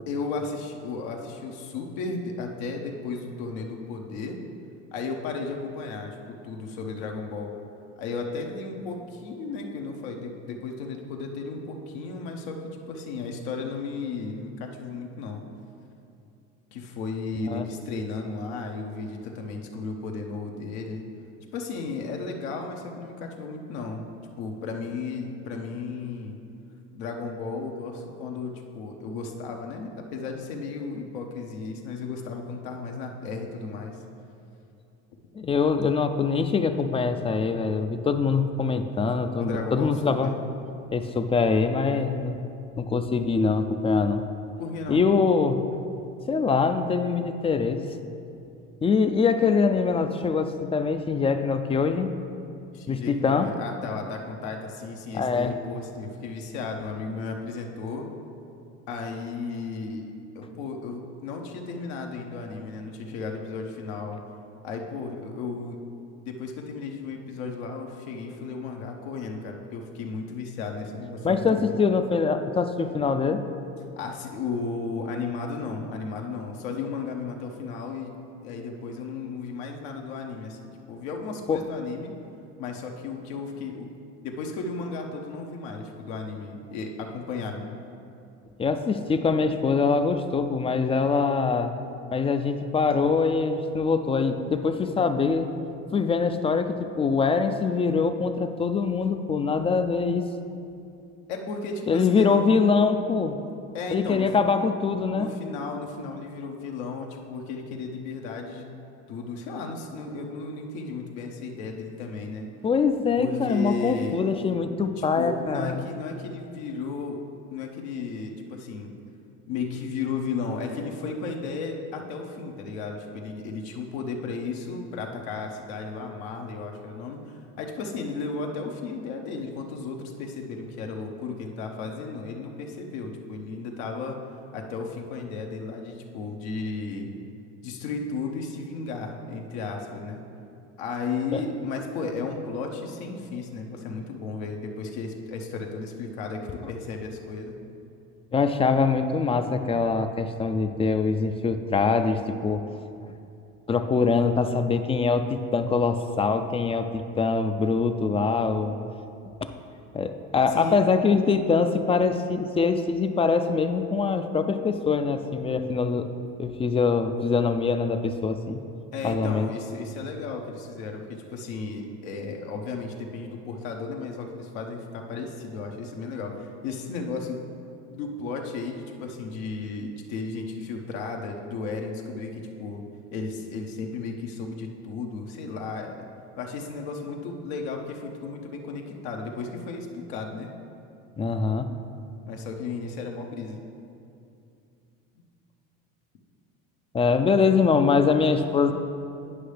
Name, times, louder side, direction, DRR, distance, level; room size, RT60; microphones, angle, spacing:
voice 1, 0.1-4.4 4.9-7.5 8.0-15.4 16.7-21.0 21.5-24.0 24.4-26.4 26.9-34.0 39.4-40.4 44.6-45.0 52.7-58.1 58.9-64.2 64.6-65.8 66.2-71.7 74.0-78.1 78.4-80.6 80.9-82.1 82.6-83.9 84.2-87.8 101.3-102.4 103.7-104.3 105.1-108.7 109.1-112.5 113.2-114.2 115.0-117.2 117.5-118.9 119.5-134.2 134.5-137.1 137.6-140.2 140.8-147.6 160.5-160.8 168.9-177.4 177.9-182.8 183.1-186.0 186.4-190.5 192.3-193.6, left 4 dB, 80° left, 2 dB, 0.9 m, -34 dB
voice 2, 35.4-40.4 40.9-42.4 42.8-44.3 44.9-45.7 46.3-47.8 48.8-52.1 52.9-53.5 55.1-55.5 71.2-73.4 81.5-81.6 88.6-91.7 92.1-95.5 95.9-100.2 101.9-103.4 103.9-105.3 112.6-115.8 141.3-141.4 148.3-152.6 153.7-158.8 159.4-159.5 159.9-166.1 166.4-168.6 169.0-169.5 191.2-191.7 196.9-198.7, left 5 dB, 20° left, 9 dB, 0.3 m, -23 dB
9.8 x 5.4 x 3.3 m, 2.6 s
supercardioid pair, 100°, 32 cm